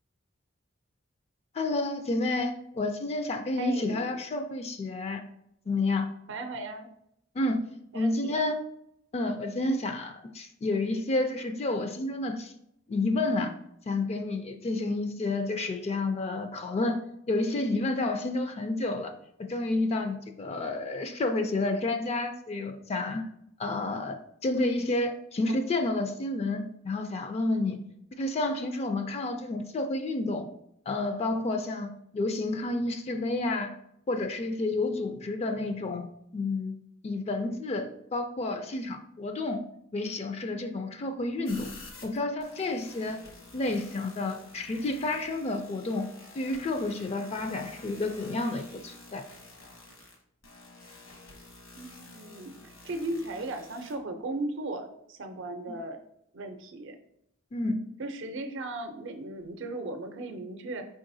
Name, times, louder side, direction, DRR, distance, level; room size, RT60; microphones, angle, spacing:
voice 1, 1.5-5.2 5.7-6.1 7.4-7.6 7.9-8.6 9.1-12.5 12.9-13.5 13.9-17.0 17.3-19.1 19.4-23.2 23.6-27.8 28.1-30.5 30.9-33.8 34.1-36.7 37.0-39.6 39.9-41.7 42.0-43.2 43.5-46.1 46.3-49.2 57.5-57.8, left 2 dB, 30° left, 7 dB, 0.3 m, -30 dB
voice 2, 3.6-4.1 6.3-6.9 7.9-8.4 51.8-56.0 56.3-57.0 58.0-60.9, right 2 dB, 65° right, 7 dB, 0.5 m, -37 dB
sound 1, 41.4-53.9, left 2 dB, 75° left, 1.1 m, -50 dB
4.7 x 3.7 x 2.6 m, 0.76 s
head